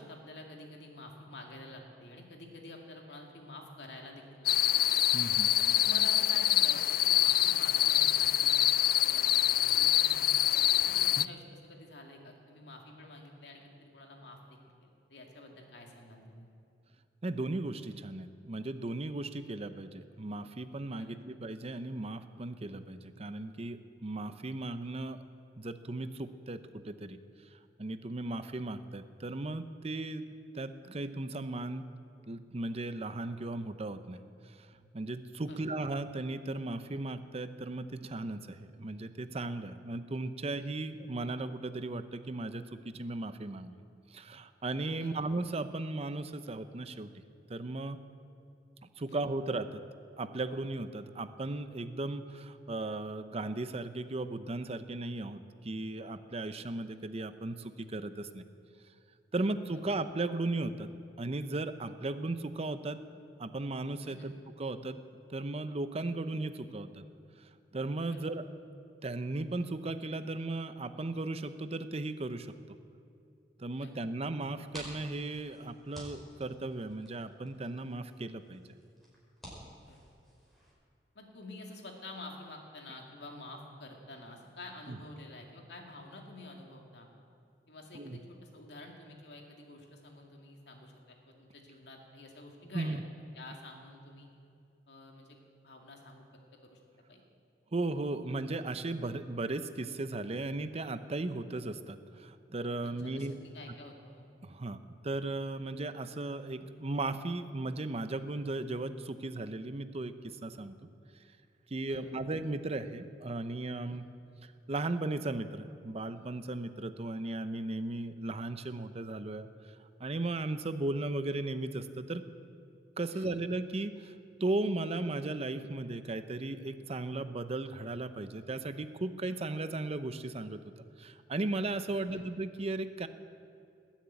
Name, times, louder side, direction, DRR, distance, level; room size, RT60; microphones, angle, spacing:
voice 1, 0.0-4.5 5.6-10.3 10.8-16.5 21.0-21.2 35.5-35.7 45.0-45.2 49.1-49.2 59.7-59.9 64.0-64.3 68.1-68.3 73.8-73.9 79.8-80.0 81.1-87.1 87.7-93.0 93.3-94.3 94.9-95.4 95.6-96.3 96.6-96.8 97.1-97.2 102.8-104.3 111.8-112.1 113.9-114.0 123.1-123.3 132.1-132.2, left 2 dB, 75° left, 1 dB, 2.3 m, -49 dB
sound 1, 4.5-11.3, left 13 dB, 55° left, 0.3 m, -26 dB
voice 2, 5.1-5.5 11.2-11.3 17.2-25.2 25.6-27.2 27.8-30.2 30.5-31.8 32.3-34.2 34.9-43.8 44.1-47.1 47.5-48.0 49.0-49.8 50.2-55.4 55.6-58.4 59.3-60.9 61.2-63.0 63.4-64.3 64.6-65.0 65.3-67.0 67.7-68.5 69.0-72.5 73.6-78.6 84.9-85.0 87.9-88.2 92.7-93.0 97.7-103.3 104.4-104.8 105.0-110.7 111.7-114.0 114.7-119.5 120.0-122.2 123.0-124.1 124.4-130.6 131.0-133.1, right 2 dB, 35° right, 11 dB, 0.7 m, -36 dB
sound 2, 74.4-80.7, equal, ahead, 5.0 m, -52 dB
20.0 x 7.4 x 8.7 m, 2.5 s
head